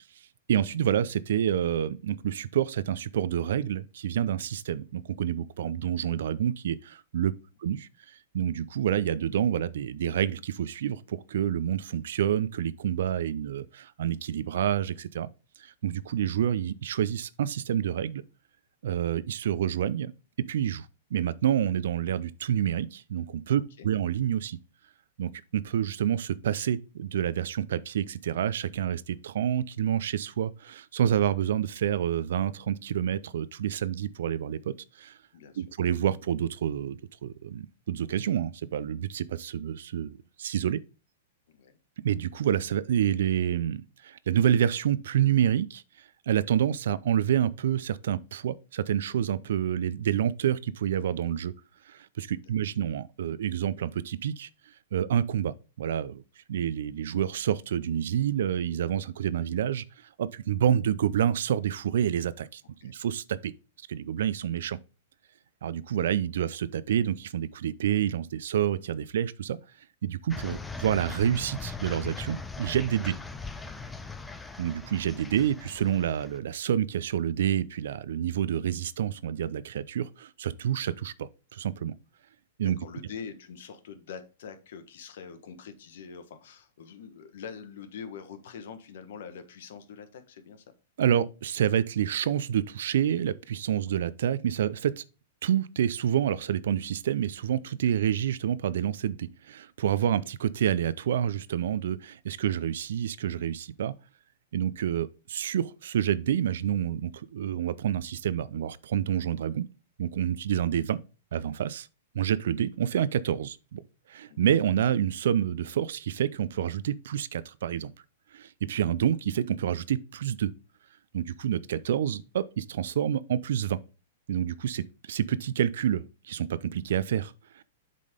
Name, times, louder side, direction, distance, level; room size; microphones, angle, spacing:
voice 1, 0.5-7.3 7.6-7.9 8.3-15.3 15.6-18.2 18.8-20.1 20.5-20.9 21.1-24.6 25.2-35.2 35.6-40.8 42.0-45.8 46.3-51.5 51.9-54.5 54.9-56.2 56.5-59.8 60.2-63.5 63.9-64.8 65.6-69.6 70.0-73.1 74.6-81.9 82.6-82.8 91.0-95.0 95.4-103.9 104.5-109.7 110.0-111.0 111.3-111.9 112.1-113.8 114.1-117.9 118.3-120.5 121.1-123.8 124.3-127.6, right 10 dB, 70° right, 0.4 m, -28 dB
voice 2, 23.5-23.9 35.3-35.6 41.5-41.8 62.8-62.9 82.6-90.6 93.8-94.0 100.0-100.1 114.3-114.6 118.8-118.9, left 6 dB, 65° left, 1.2 m, -44 dB
sound 1, 70.3-76.4, left 4 dB, 10° left, 0.6 m, -40 dB
7.4 x 3.9 x 5.0 m
hypercardioid pair, 115°, 0 cm